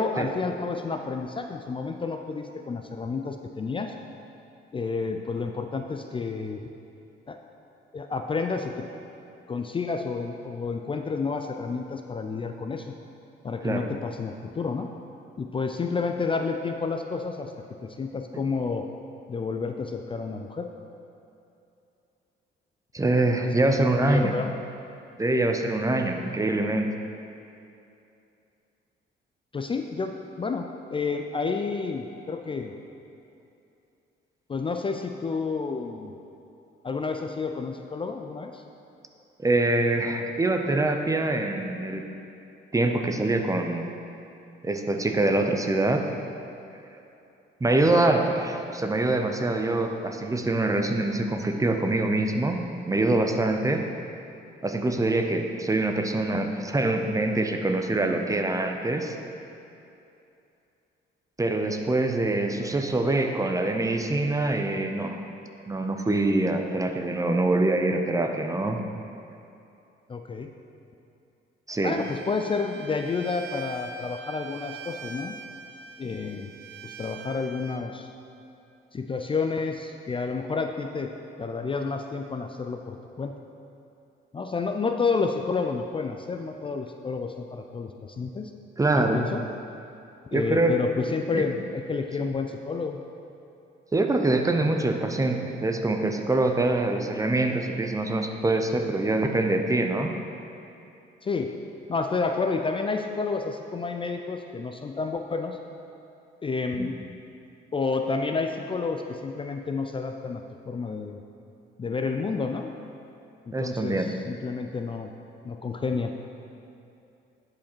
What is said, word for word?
Al fin y al cabo es un aprendizaje. En su momento no pudiste con las herramientas que tenías. Eh, pues lo importante es que aprendas y que consigas o, o encuentres nuevas herramientas para lidiar con eso, para que claro. no te pase en el futuro, ¿no? Y pues simplemente darle tiempo a las cosas hasta que te sientas cómodo de volverte a acercar a una mujer. Sí, ya va a ser un año, ¿no? Sí, ya va a ser un año, increíblemente. Pues sí, yo, bueno, eh, ahí creo que, pues no sé si tú, ¿alguna vez has ido con un psicólogo? ¿Alguna vez? Eh, iba a terapia en el tiempo que salía con esta chica de la otra ciudad. Me ayuda, o sea, me ayuda demasiado. Yo hasta incluso tengo una relación demasiado conflictiva conmigo mismo. Me ayudó bastante. Hasta incluso diría que soy una persona totalmente irreconocible a lo que era antes. Pero después de suceso B con la de medicina, eh, no, no, no fui a terapia de nuevo, no volví a ir a terapia, ¿no? Ok. Sí. Bueno, pues puede ser de ayuda para trabajar algunas cosas, ¿no? Eh, pues trabajar algunas situaciones que a lo mejor a ti te tardarías más tiempo en hacerlo por tu cuenta, ¿no? O sea, no, no todos los psicólogos lo pueden hacer, no todos los psicólogos son para todos los pacientes. Claro. Yo eh, creo, pero pues siempre hay que elegir un buen psicólogo. Sí, yo creo que depende mucho del paciente. Es como que el psicólogo te da las herramientas y te dice más o menos qué puede ser, pero ya depende de ti, ¿no? Sí, no, estoy de acuerdo. Y también hay psicólogos, así como hay médicos que no son tan buenos. Eh, o también hay psicólogos que simplemente no se adaptan a tu forma de, de ver el mundo, ¿no? Entonces, es también. Simplemente no, no congenian.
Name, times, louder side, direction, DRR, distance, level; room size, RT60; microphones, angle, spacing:
voice 1, 0.0-3.9 4.7-6.7 7.3-7.4 7.9-8.9 9.5-12.9 13.4-14.9 15.4-17.5 17.8-18.9 19.3-20.7 23.4-24.5 29.5-32.7 34.5-36.1 36.8-38.6 70.1-70.5 71.8-75.3 76.0-76.5 76.8-78.1 78.9-81.1 81.4-83.3 84.3-87.9 88.2-88.5 88.9-89.4 90.3-93.0 101.2-101.5 101.9-105.6 106.4-107.0 107.7-111.2 111.8-112.7 113.5-115.1 115.4-116.1, left 4 dB, 25° left, 5 dB, 0.4 m, -30 dB
voice 2, 22.9-24.3 25.2-26.9 39.4-42.0 42.7-43.9 44.6-46.1 46.7-46.8 47.6-52.6 52.9-53.8 54.6-59.1 61.4-65.3 65.7-68.8 71.7-72.0 88.8-89.2 90.3-90.7 91.3-91.4 93.9-100.1 106.7-106.9 113.5-114.1, right 2 dB, 15° right, 4 dB, 0.6 m, -24 dB
Bowed string instrument, 71.9-77.8, right 5 dB, 75° right, 0.5 m, -43 dB
10.0 x 4.9 x 4.5 m, 2.7 s
cardioid pair, 90°, 20 cm